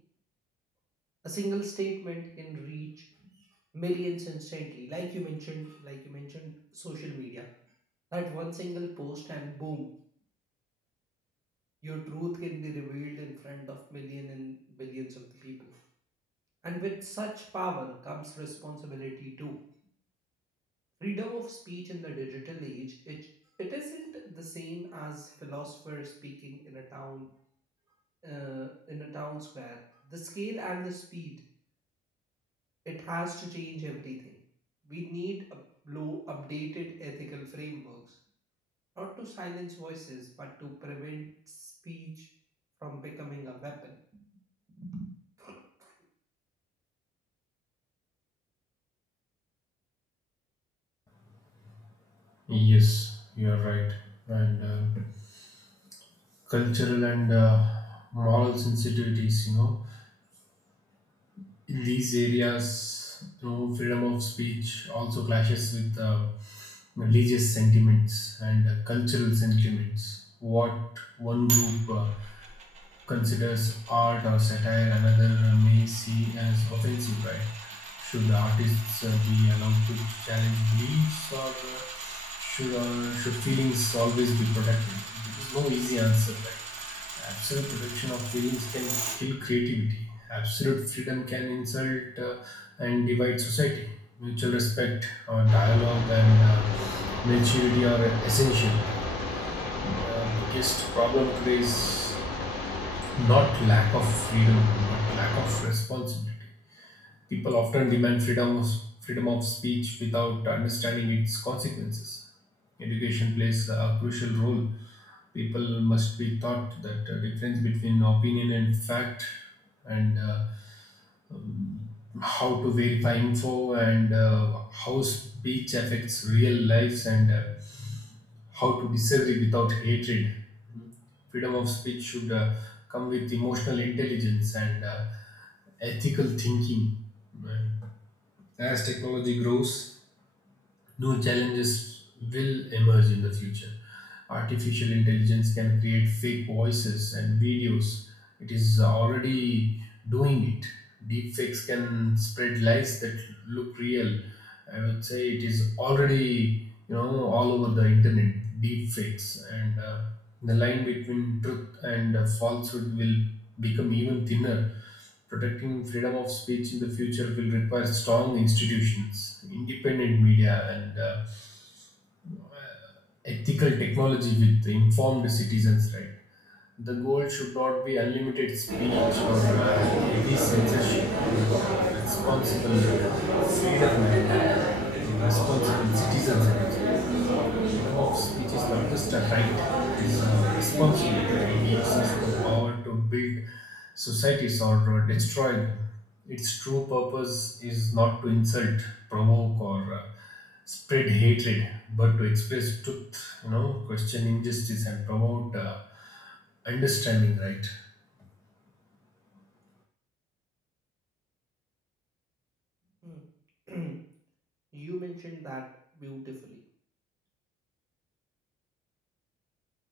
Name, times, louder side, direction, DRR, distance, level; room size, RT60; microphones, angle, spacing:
voice 1, 1.2-3.0 3.3-3.4 3.7-7.4 8.1-9.9 11.8-15.8 16.6-19.6 21.0-23.2 23.6-27.2 28.2-29.8 30.0-31.4 32.9-34.4 34.8-35.6 35.8-38.2 39.0-42.3 42.8-44.0 44.8-45.1 45.4-45.9 213.0-213.2 213.7-214.0 214.7-215.6 215.9-216.6, right 1 dB, 20° right, -1 dB, 0.8 m, -39 dB
voice 2, 52.5-54.0 54.3-55.7 56.5-60.1 61.7-72.5 73.1-93.9 94.2-99.5 99.8-102.2 103.2-112.2 112.8-119.5 119.8-120.9 121.3-128.2 128.5-130.4 130.7-130.9 131.3-135.5 135.8-137.0 137.3-137.8 138.6-139.9 141.0-150.7 151.0-156.6 156.9-160.1 160.4-163.3 163.6-171.9 172.2-172.9 173.2-176.1 176.4-184.7 185.0-187.0 187.7-195.9 196.3-206.3 206.6-207.9, left 2 dB, 20° left, -2 dB, 0.4 m, -26 dB
sound 1, 71.5-89.2 89.6-89.7, right 5 dB, 45° right, 0.6 m, -38 dB
sound 2, 95.5-105.6, left 2 dB, 80° left, 0.7 m, -32 dB
sound 3, 178.7-192.6, right 1 dB, 85° right, 0.9 m, -27 dB
3.5 x 2.2 x 2.6 m, 0.62 s
cardioid pair, 110°, 17 cm